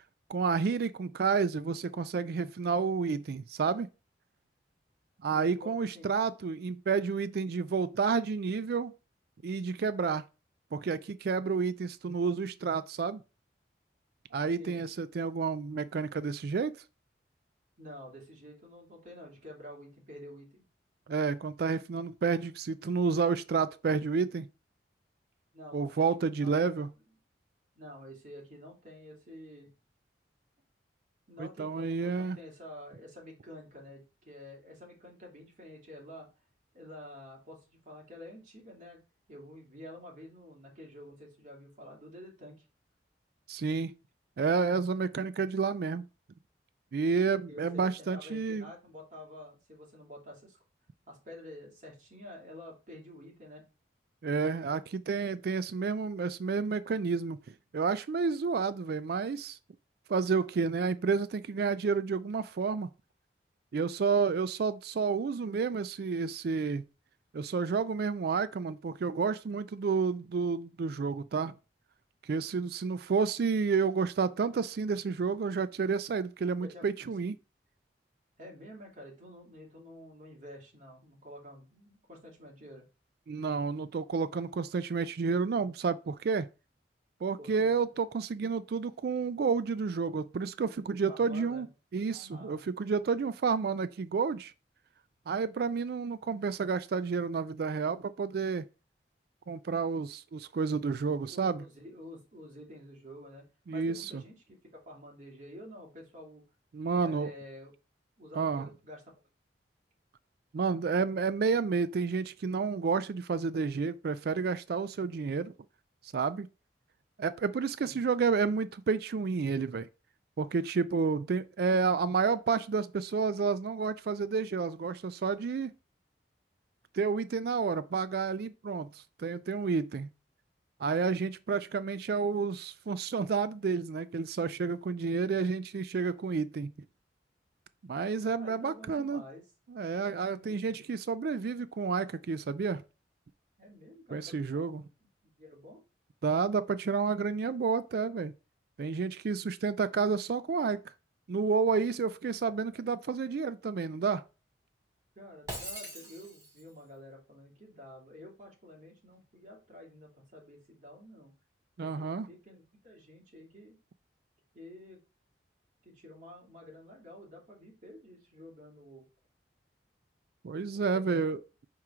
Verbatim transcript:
Com a Hira e com Kaiser, você consegue refinar o item, sabe? Aí com o extrato, impede o item de voltar de nível e de quebrar. Porque aqui quebra o item se tu não usa o extrato, sabe? Aí tem Sim. essa, tem alguma mecânica desse jeito? Não, desse jeito não, não tem não, de quebrar o item, perder o item. É, quando tá refinando, perde. Se tu não usar o extrato, perde o item. Não, Ou não tem. volta de Não, level. não, esse aqui não tem esse. Ou Não tem então aí como, não é. tem essa, essa mecânica, né? Que é, essa mecânica é bem diferente. Ela, ela, posso te falar que ela é antiga, né? Eu vi ela uma vez no, naquele jogo, não sei se você já viu falar, do D D Tank. Sim. É essa mecânica de lá mesmo. E Que é, é você tentava bastante. refinar, não botava, se você não botasse as, as pedras certinhas, ela perdia o item, né? É, aqui tem, tem esse mesmo, esse mesmo mecanismo. Eu acho meio zoado, velho, mas fazer o quê, né? A empresa tem que ganhar dinheiro de alguma forma. E eu só, eu só, só uso mesmo esse, esse. Eu só jogo mesmo o Ica, mano, porque eu gosto muito do, do, do jogo, tá? Porque se, se não fosse eu gostar tanto assim desse jogo, eu já teria saído, porque ele é Já muito tinha, pay to win. é mesmo, né, cara? E tu não, e tu não, não investe, não, não coloca constantemente dinheiro. Não, eu não tô colocando constantemente dinheiro, não. Sabe por quê? Porque Por quê? eu tô conseguindo tudo com o Gold do jogo. Por isso que eu fico o dia Farmando, todinho. né? Isso, eu Ah, fico o dia todinho farmando aqui Gold. Aí pra mim não, não compensa gastar dinheiro na vida real pra poder comprar os, os coisas do jogo, sabe? os, i- os, os itens do jogo, né? Mas tem muita Isso. gente que fica farmando D G aí ou não? O pessoal Mano, é, usa, ah, gasta muito. mano, é, é meio a meio. Tem gente que não gosta de fazer D G, prefere gastar o seu dinheiro, sabe? É, é por isso que esse Sim. jogo é, é muito pay to win, ele, velho. Porque, tipo, tem, é, a maior parte das pessoas, elas não gostam de fazer D G, elas gostam só de ter o item na hora, pagar ali e pronto, tem, tem um item. Aí a gente praticamente é os funcionários deles, né? Que eles só chegam com dinheiro e a gente chega com item. Mas é, é Aí tá bom bacana. demais. É, a- a- tem gente que sobrevive com o Ica aqui, sabia? É mesmo, Com cara? Dá esse pra tirar um jogo. dinheiro bom? Dá, dá pra tirar uma graninha boa até, velho. Tem gente que sustenta a casa só com Aika. No WoW aí, eu fiquei sabendo que dá pra fazer dinheiro também, não dá? Cara, dá, eu vi uma galera falando que dava. Eu, particularmente, não fui atrás ainda para saber se dá ou não. Mas eu vi Aham. que tem muita gente aí que, que, que tira uma, uma grana legal. Dá para viver disso jogando. Pois é, velho.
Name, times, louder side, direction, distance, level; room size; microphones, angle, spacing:
voice 1, 0.3-3.9 5.2-8.9 9.4-10.2 10.7-13.2 14.3-16.7 21.1-24.5 25.7-26.9 31.4-32.4 43.5-43.9 44.4-46.1 46.9-48.7 54.2-57.4 57.7-59.6 60.1-62.9 63.7-66.8 67.3-71.5 72.2-77.4 83.3-86.5 87.2-91.7 91.9-94.5 95.3-98.6 99.5-101.6 103.7-104.2 106.7-107.3 108.4-108.7 110.5-115.5 116.1-116.5 117.2-119.9 120.4-125.7 126.9-130.1 130.8-136.7 137.9-139.2 139.7-142.8 144.1-144.8 146.2-148.3 148.8-150.8 151.3-154.2 161.8-162.3 170.4-171.4, right 5 dB, 60° right, 0.4 m, -30 dB
voice 2, 5.3-6.1 14.6-14.8 17.8-20.7 25.5-26.7 27.8-29.7 31.3-36.3 36.7-39.0 39.3-42.6 47.5-50.6 51.1-53.7 75.3-75.4 76.6-77.3 78.4-82.8 87.4-87.9 90.6-90.7 91.1-91.7 92.1-92.6 101.3-103.4 103.7-106.4 106.9-107.7 108.2-109.0 117.8-118.0 138.4-139.4 140.0-140.8 143.6-144.9 145.4-145.8 152.4-152.9 155.2-161.3 161.8-163.8 164.5-165.0 165.8-169.0 170.9-171.4, left 1 dB, 45° right, 2.6 m, -49 dB
Shatter, 155.5-156.7, right 1 dB, 20° right, 3.0 m, -41 dB
5.7 x 4.6 x 3.7 m
head